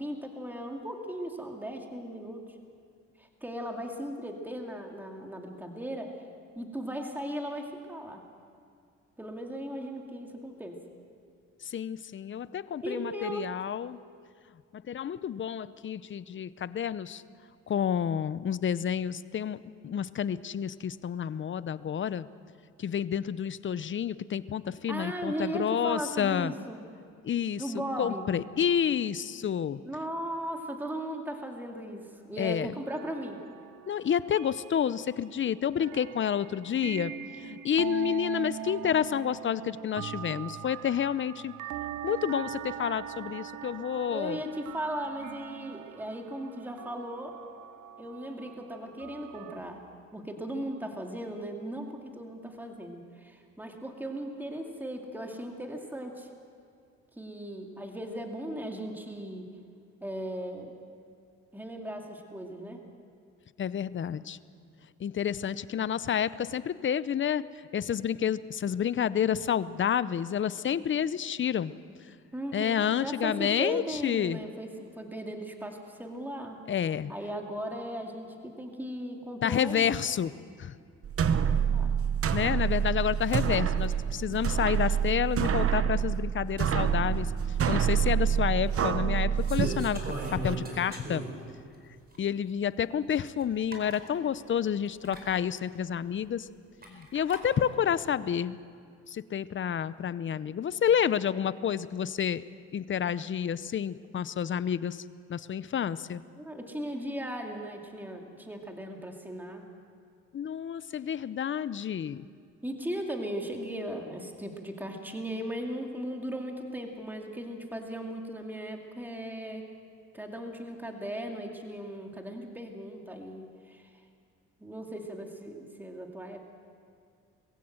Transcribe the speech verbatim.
pinta com ela um pouquinho, só dez, quinze minutos, que aí ela vai se entreter na, na, na brincadeira e tu vai sair e ela vai ficar lá. Pelo menos eu imagino que isso aconteça. Sim, sim. Eu até comprei um material, material muito bom aqui de, de cadernos com uns desenhos. Tem um, umas canetinhas que estão na moda agora, que vem dentro de um estojinho, que tem ponta fina ah, e ponta grossa. Isso, comprei. Isso! Nossa, todo mundo está fazendo isso. E é. Vou comprar para mim. Não, e até gostoso, você acredita? Eu brinquei com ela outro dia. E, menina, mas que interação gostosa que nós tivemos. Foi até realmente muito bom você ter falado sobre isso, que eu vou... Eu ia te falar, mas aí, aí como tu já falou, eu lembrei que eu estava querendo comprar. Porque todo mundo está fazendo, né? Não porque todo mundo está fazendo, mas porque eu me interessei, porque eu achei interessante. Que às vezes é bom, né, a gente é, relembrar essas coisas, né? É verdade. Interessante que na nossa época sempre teve, né? Essas, brinque... essas brincadeiras saudáveis, elas sempre existiram. Uhum. É, antigamente... Foi, perdendo, né? foi, foi perdendo espaço para o celular. É. Aí agora é a gente que tem que... Tá reverso. Né? Na verdade, agora está reverso. Nós precisamos sair das telas e voltar para essas brincadeiras saudáveis. Eu não sei se é da sua época. Na minha época, eu colecionava papel de carta e ele vinha até com perfuminho. Era tão gostoso a gente trocar isso entre as amigas. E eu vou até procurar saber se tem para a minha amiga. Você lembra de alguma coisa que você interagia assim com as suas amigas na sua infância? Eu tinha diário, né? Tinha, tinha caderno para assinar. Nossa, é verdade. E tinha também, eu cheguei a esse tipo de cartinha aí, mas não, não durou muito tempo. Mas o que a gente fazia muito na minha época é... Cada um tinha um caderno, aí tinha um caderno de pergunta. Aí, não sei se é da, se é da tua época.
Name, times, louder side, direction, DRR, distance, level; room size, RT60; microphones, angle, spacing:
voice 1, 0.0-2.6 3.2-6.2 6.6-8.2 9.2-10.8 12.8-13.5 24.9-26.8 27.6-28.3 29.9-33.4 44.1-47.4 48.0-49.8 50.1-56.3 57.2-59.5 60.0-60.8 61.5-62.8 72.3-76.6 77.1-79.9 81.7-81.9 106.4-109.7 112.6-119.7 120.1-123.9 124.6-126.4, right 1 dB, 5° right, 2 dB, 2.3 m, -37 dB
voice 2, 11.6-14.0 14.7-17.2 17.7-22.3 22.8-26.5 27.2-27.6 28.0-29.8 32.4-32.7 33.9-41.5 42.0-44.4 63.6-64.4 65.0-67.4 67.7-71.7 72.5-74.4 76.7-77.1 79.4-80.3 80.6-80.7 82.3-87.3 87.7-91.2 92.2-96.5 96.9-98.6 99.1-102.4 102.7-105.0 105.3-106.2 110.3-112.2, left 8 dB, 40° left, 16 dB, 0.7 m, -29 dB
sound 1, 32.9-49.6, right 10 dB, 90° right, 0.9 m, -42 dB
sound 2, 81.0-90.5, right 8 dB, 50° right, 1.0 m, -27 dB
sound 3, 89.5-91.5 92.1-92.2 93.4-93.5 93.7-94.0 95.0-95.2 96.8-97.4, right 2 dB, 30° right, 4.6 m, -38 dB
21.5 x 16.0 x 7.9 m, 2.3 s
cardioid pair, 90°, 30 cm